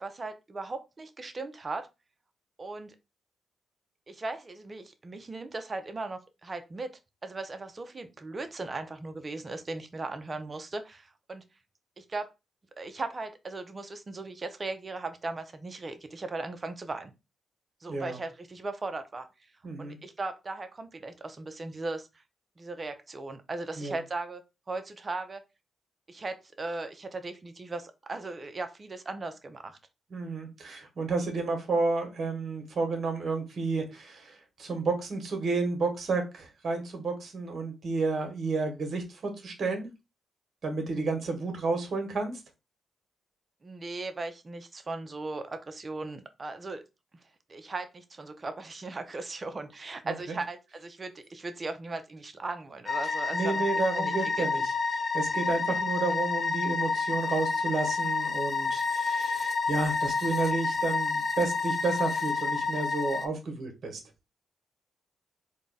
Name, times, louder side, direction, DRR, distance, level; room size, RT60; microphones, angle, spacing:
voice 1, 0.0-1.9 2.6-3.0 4.1-6.9 7.2-11.4 12.0-12.3 12.8-17.1 17.8-19.3 19.8-22.1 22.6-24.4 24.7-25.4 26.1-29.8 43.6-46.8 47.5-53.6 53.9-54.3, right 3 dB, 35° right, 8 dB, 0.7 m, -38 dB
voice 2, 19.6-20.0 23.8-24.0 30.1-39.9 40.6-42.4 50.0-50.4 53.3-64.0, right 3 dB, 60° right, 4 dB, 1.3 m, -31 dB
sound 1, 52.9-63.3, left 4 dB, 50° left, 0.6 m, -29 dB
3.7 x 2.3 x 4.0 m, 0.25 s
cardioid pair, 60°, 0 cm